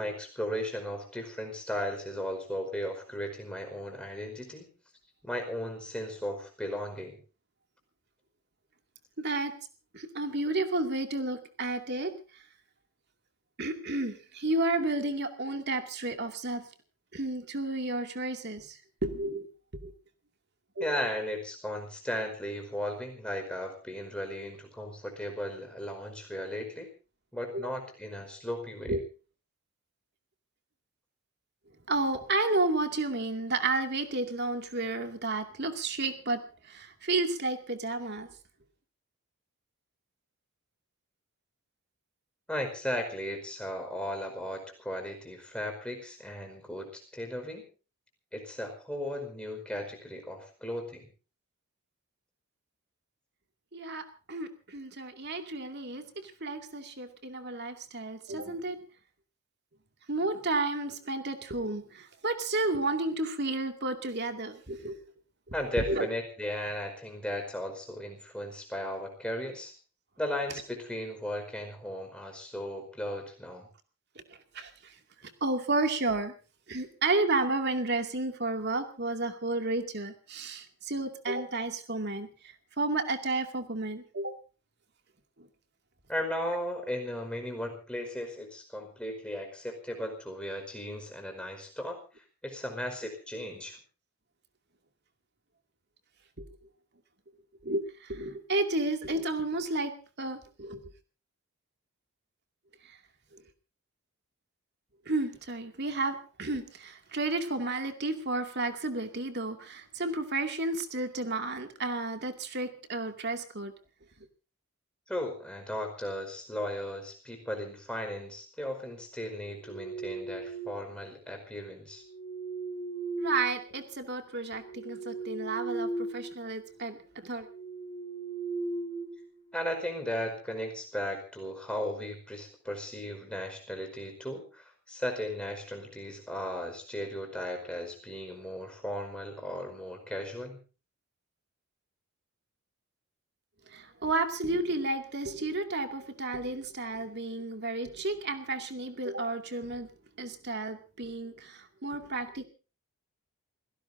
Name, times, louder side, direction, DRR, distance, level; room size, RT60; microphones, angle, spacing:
voice 1, 0.0-4.7 5.2-7.2 20.8-26.9 27.3-28.9 42.5-47.7 48.3-51.1 65.5-69.7 70.2-73.7 86.1-93.8 115.1-122.0 129.5-140.6, left 1 dB, 5° left, 3 dB, 5.0 m, -36 dB
voice 2, 9.2-9.5 9.9-12.4 13.6-16.7 17.1-19.5 19.8-19.9 20.8-20.9 27.5-27.7 28.9-29.0 31.9-38.3 53.7-58.8 60.1-65.0 65.9-66.1 74.3-74.9 75.4-76.3 76.7-84.4 85.4-85.5 96.4-96.5 97.6-100.8 102.8-103.0 103.3-103.4 105.1-113.7 123.2-127.5 143.7-149.9 150.2-152.5, right 2 dB, 50° right, 6 dB, 2.4 m, -32 dB
sound 1, 119.4-120.9 121.9-124.0 124.5-126.4 126.7-126.9 127.4-129.8, right 3 dB, 25° left, 3.9 m, -37 dB
28.5 x 17.5 x 2.7 m, 0.34 s
head